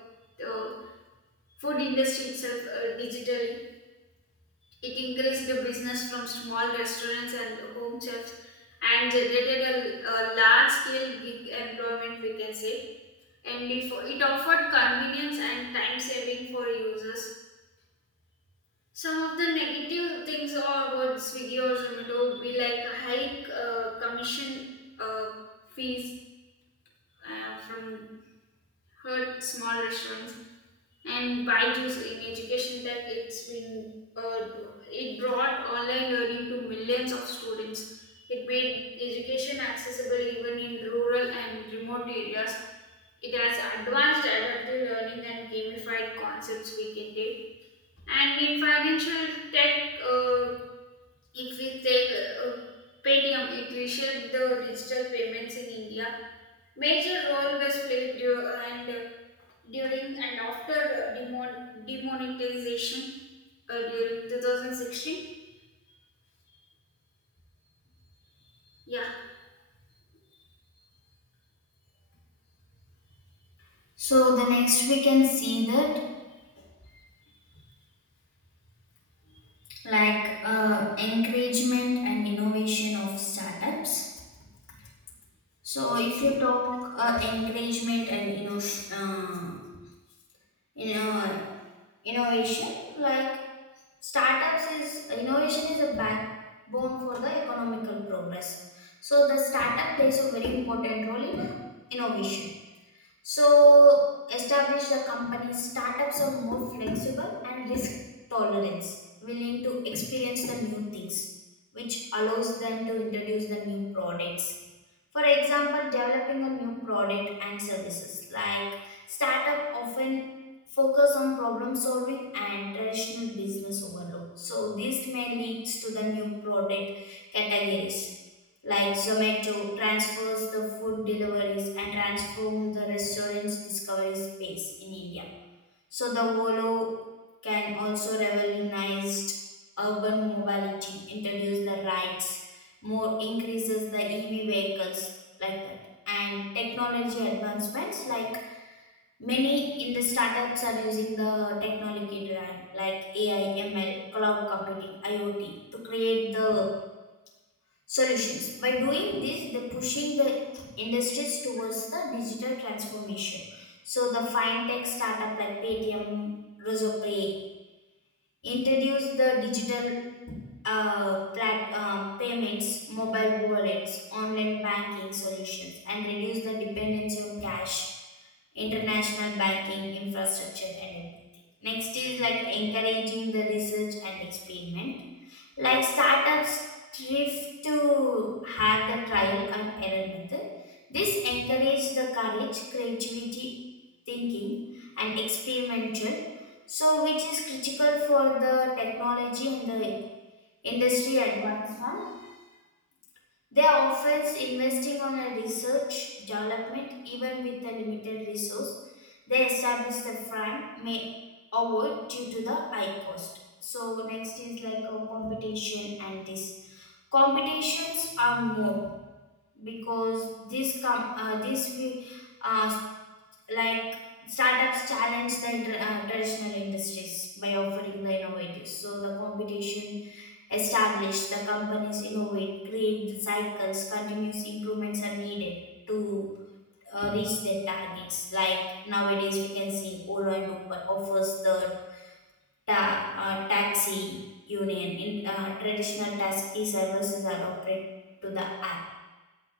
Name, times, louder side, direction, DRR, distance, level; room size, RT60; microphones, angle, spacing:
voice 1, 0.4-0.7 1.6-3.6 4.8-8.5 8.8-12.8 13.4-17.3 19.0-24.6 25.0-25.3 25.8-26.0 27.2-28.0 29.0-30.3 31.0-33.9 34.2-37.8 38.1-42.6 43.2-47.3 48.1-50.5 51.3-52.6 53.0-56.1 56.8-59.0 59.6-63.0 63.7-65.2 68.9-69.1 86.0-86.1, left 1 dB, 55° left, -3 dB, 5.3 m, -29 dB
voice 2, 74.0-76.2 79.8-84.1 85.6-89.8 90.8-91.6 92.0-93.5 94.0-101.6 101.9-102.5 103.2-108.0 108.3-111.3 111.7-114.5 115.1-120.2 120.8-128.1 128.6-135.3 135.9-137.1 137.4-139.4 139.8-142.4 142.8-145.1 145.4-145.7 146.1-148.5 149.2-156.8 157.9-167.4 168.4-177.9 178.5-181.1 181.6-185.0 185.3-190.5 190.9-193.6 194.1-196.4 196.7-200.1 200.6-202.3 203.5-208.7 209.0-211.1 211.5-213.3 213.6-219.0 219.6-222.9 223.5-224.0 224.3-235.6 235.9-236.4 236.8-242.1 242.7-247.9 248.2-248.8, left 2 dB, 80° left, -3 dB, 4.6 m, -28 dB
17.0 x 13.5 x 4.1 m, 1.1 s
head